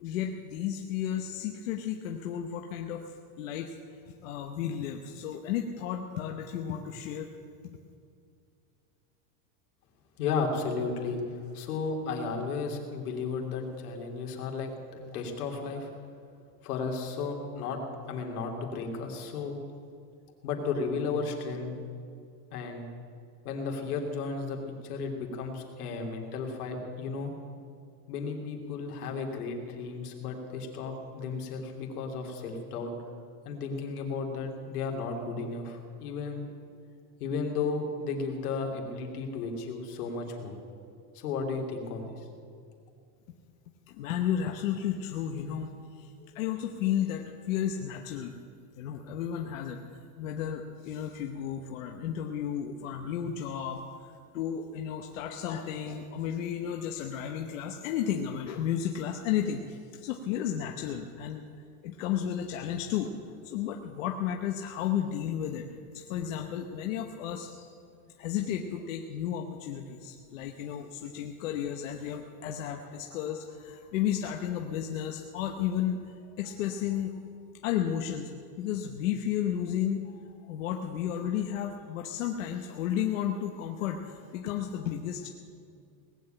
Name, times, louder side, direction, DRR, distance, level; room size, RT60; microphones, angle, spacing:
voice 1, 0.0-3.7 4.1-7.3 43.9-48.3 48.8-61.4 61.8-67.7 68.2-77.2 77.6-78.3 78.6-85.3, left 9 dB, 60° left, 4 dB, 1.0 m, -33 dB
voice 2, 10.2-11.2 11.5-15.9 16.6-17.8 18.1-19.6 20.4-21.7 22.5-22.9 23.4-27.3 28.1-32.9 33.4-36.5 37.2-40.6 41.1-42.1, left 4 dB, 85° left, 1 dB, 3.1 m, -34 dB
19.0 x 7.9 x 8.9 m, 2.4 s
supercardioid pair, 180°, 44 cm